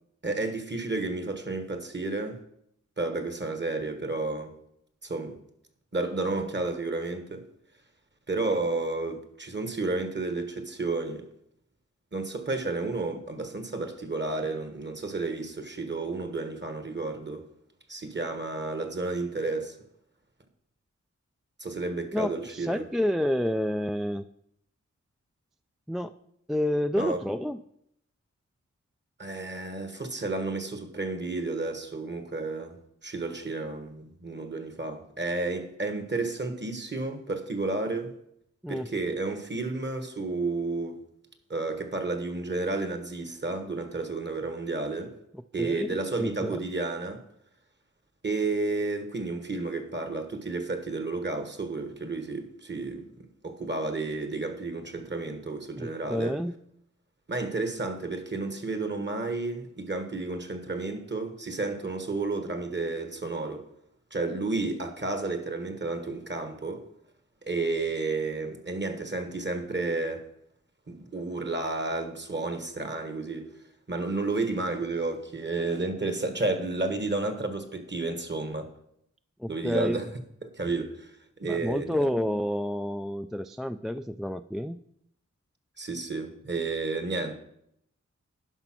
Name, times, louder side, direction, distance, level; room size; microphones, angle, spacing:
voice 1, 0.2-2.4 3.0-4.5 5.0-5.4 5.9-7.4 8.3-11.2 12.1-17.4 17.9-19.8 21.6-22.8 26.9-27.2 29.2-32.8 33.0-38.1 38.7-41.0 41.5-45.1 45.5-47.2 48.2-53.0 53.4-56.4 57.3-63.6 64.1-66.8 67.4-70.2 70.9-73.5 73.9-78.7 79.5-80.1 80.6-81.1 81.4-82.1 85.8-87.4, right 3 dB, 40° right, 1.5 m, -31 dB
voice 2, 22.1-24.3 25.9-26.1 26.5-27.6 38.6-38.9 45.3-46.7 55.8-56.5 79.4-80.0 81.4-84.8, left 1 dB, ahead, 0.3 m, -29 dB
11.0 x 5.4 x 6.1 m
wide cardioid pair, 60°, 29 cm